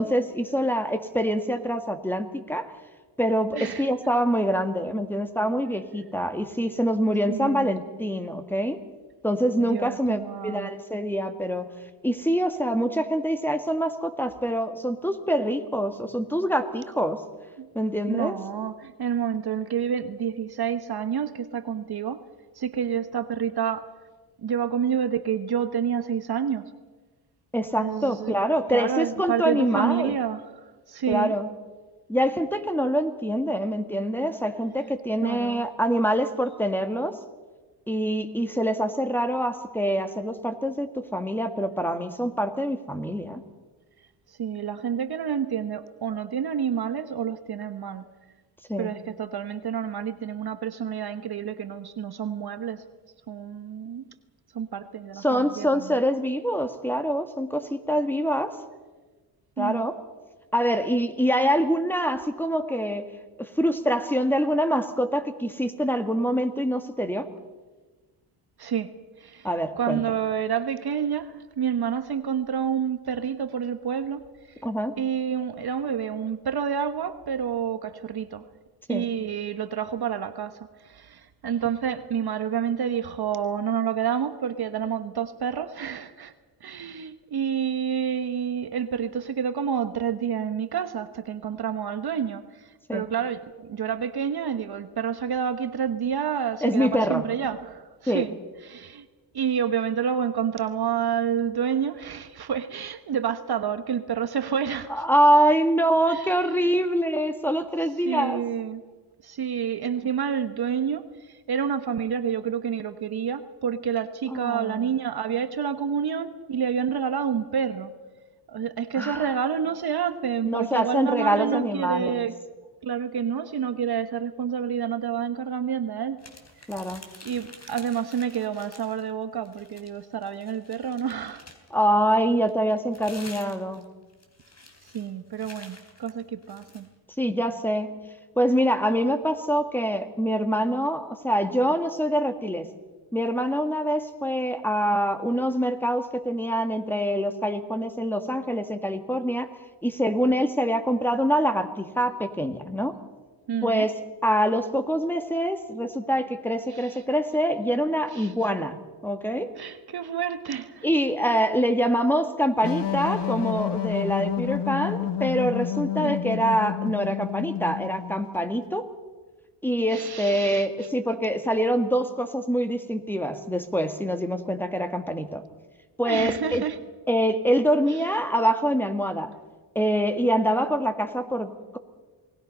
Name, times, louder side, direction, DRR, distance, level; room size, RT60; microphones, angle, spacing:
voice 1, 0.0-2.7 3.2-8.8 9.2-11.7 12.0-17.2 17.7-18.3 27.5-30.2 31.1-31.5 32.1-37.2 37.9-43.4 48.7-48.9 55.2-58.5 59.6-60.0 60.5-63.1 63.4-67.3 69.4-70.0 74.6-74.9 78.9-79.0 92.9-93.0 96.6-97.2 98.1-98.3 104.9-108.4 114.3-114.9 119.0-119.3 120.4-122.2 126.7-127.0 131.7-133.8 137.2-137.9 138.4-142.7 143.1-149.5 149.8-153.0 153.6-154.0 154.2-158.7 159.0-159.5 160.8-168.9 169.6-175.4 176.0-176.6 177.1-179.3 179.7-181.8, equal, 5° left, 8 dB, 1.8 m, -25 dB
voice 2, 3.5-3.9 7.3-7.8 9.6-10.7 17.6-17.7 18.1-22.2 22.6-23.9 24.4-26.7 27.8-28.4 28.7-31.4 35.2-35.7 44.4-48.0 48.8-52.8 53.3-54.0 54.5-56.0 59.6-59.9 68.6-68.9 69.2-69.5 69.8-74.2 75.0-78.5 78.9-80.6 80.8-86.3 86.6-98.3 98.6-99.0 99.3-105.0 106.1-106.8 108.0-108.8 109.2-117.9 118.5-122.4 122.8-126.2 127.2-131.4 134.9-136.9 153.5-153.9 156.7-157.0 158.1-158.3 159.5-160.9 166.0-166.1 169.9-170.9 176.0-176.8 177.8-178.1, right 8 dB, 50° right, 10 dB, 1.1 m, -29 dB
sound 1, 126.2-129.1 129.4-131.8 132.5-136.9, left 2 dB, 30° left, 3.8 m, -48 dB
sound 2, 162.6-168.3, left 10 dB, 60° left, 1.0 m, -29 dB
29.0 x 19.5 x 5.5 m, 1.3 s
cardioid pair, 95°, 49 cm